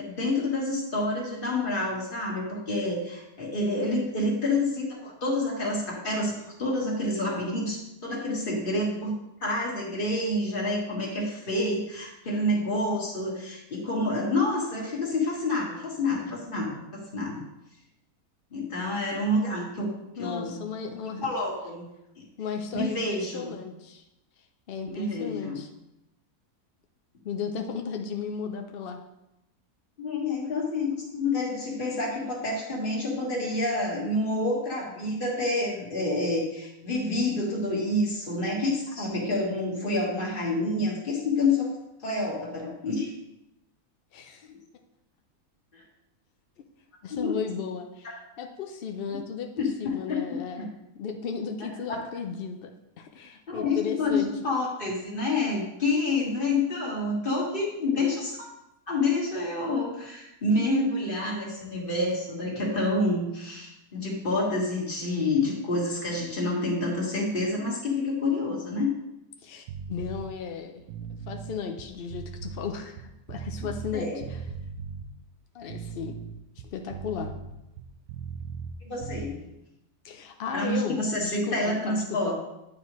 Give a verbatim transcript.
dentro das histórias de Dan Brown, sabe, porque ele ele ele transita por todas aquelas capelas, por todos aqueles labirintos, todo aquele segredo por trás da igreja, né, e como é que é feito aquele negócio, e como nossa, eu fico assim fascinada, fascinada, fascinada, fascinada. Então era um lugar que eu que Nossa, eu uma, me uma, coloco, uma me história vejo, impressionante. É me vejo. impressionante. Me deu até vontade de me mudar pra lá. É, então, assim, né, de pensar que hipoteticamente eu poderia, em uma outra vida, ter é, vivido tudo isso, né? Quem sabe que eu não fui alguma rainha? Quem sabe que eu não sou Cleópatra? Essa foi boa. É possível, né? Tudo é possível, né? É, depende do que tu acredita. É Isso por interessante. hipótese, né? Que, né, então, tô que deixa só, deixa eu mergulhar nesse universo, né, que é tão de hipótese de, de coisas que a gente não tem tanta certeza, mas que fica curioso, né? Não, é fascinante do jeito que tu falou. Parece fascinante. É. Parece espetacular. E você? Ah, Aonde que eu, você se desculpa, desculpa. teletransporta?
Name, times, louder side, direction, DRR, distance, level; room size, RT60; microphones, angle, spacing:
voice 1, 0.0-9.1 9.4-17.4 18.5-19.9 20.2-20.6 21.2-21.9 22.2-22.3 22.7-23.5 24.9-25.6 30.0-41.7 42.0-43.1 45.7-45.8 47.1-47.4 49.6-50.2 50.6-50.7 51.6-52.0 53.5-58.5 58.9-68.9 73.9-74.2 78.8-79.5 80.5-82.3, left 2 dB, 35° left, -3 dB, 1.7 m, -28 dB
voice 2, 20.2-21.3 22.4-24.0 24.7-25.7 27.2-29.0 44.1-44.5 47.0-50.7 51.0-54.5 61.1-61.2 69.4-70.8 71.3-74.5 75.5-76.2 76.6-77.3 80.0-82.3, left 6 dB, 75° left, 4 dB, 0.5 m, -35 dB
sound 1, 69.7-70.3 70.8-74.0 74.2-75.1 75.6-78.8 79.0-79.3, right 6 dB, 80° right, 1.1 m, -38 dB
9.3 x 4.9 x 3.1 m, 0.89 s
omnidirectional pair, 1.7 m